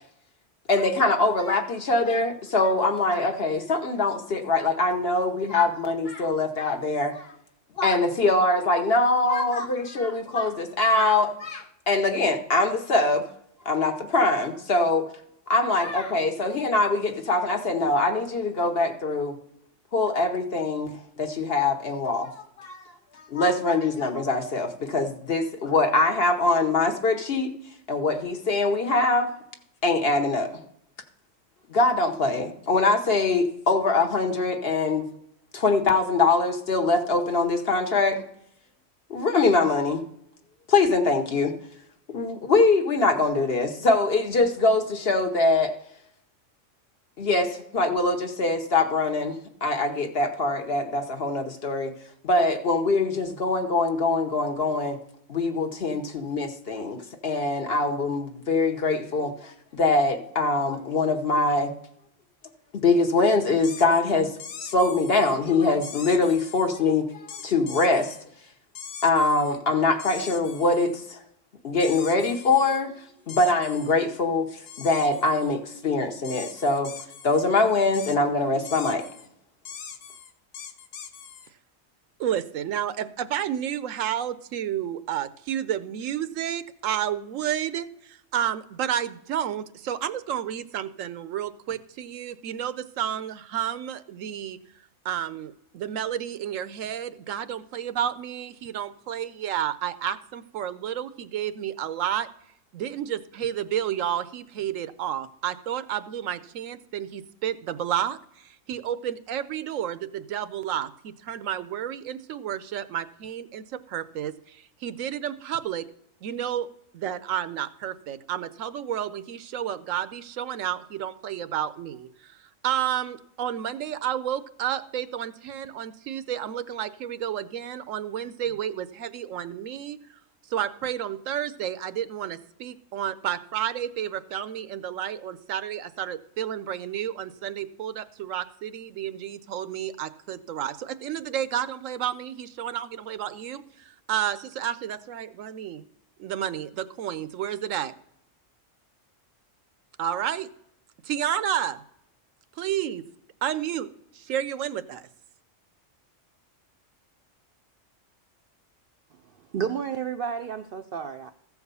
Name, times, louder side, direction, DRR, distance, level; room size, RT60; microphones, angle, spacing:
voice 1, 0.7-7.3 7.8-13.2 13.6-15.0 15.5-19.3 19.9-22.8 23.1-27.5 27.9-29.3 29.8-30.5 31.7-35.1 35.5-38.2 39.1-40.0 40.7-41.5 42.1-45.7 47.2-51.9 52.2-55.0 55.3-61.7 62.7-68.1 69.0-71.2 71.6-72.9 73.3-74.5 74.8-76.9 77.2-79.0, left 3 dB, 50° left, 5 dB, 1.2 m, -23 dB
sound 1, 63.6-64.0 64.4-65.4 65.8-66.7 67.3-68.2 68.7-69.6 70.0-70.9 71.8-72.8 73.3-73.9 74.7-75.5 76.2-77.5 77.9-78.2 78.6-79.3 79.6-81.5, left 7 dB, 80° left, 1.2 m, -41 dB
voice 2, 82.2-94.6 95.0-102.3 102.7-108.2 108.4-115.8 116.2-116.7 116.9-122.4 122.6-130.0 130.5-145.8 146.2-147.9 150.0-150.5 151.0-151.8 152.6-153.0 153.4-153.9 154.1-155.0, right 10 dB, 90° right, 13 dB, 1.0 m, -31 dB
voice 3, 159.5-161.3, right 7 dB, 65° right, 7 dB, 0.6 m, -31 dB
14.5 x 4.8 x 6.8 m, 0.75 s
omnidirectional pair, 1.3 m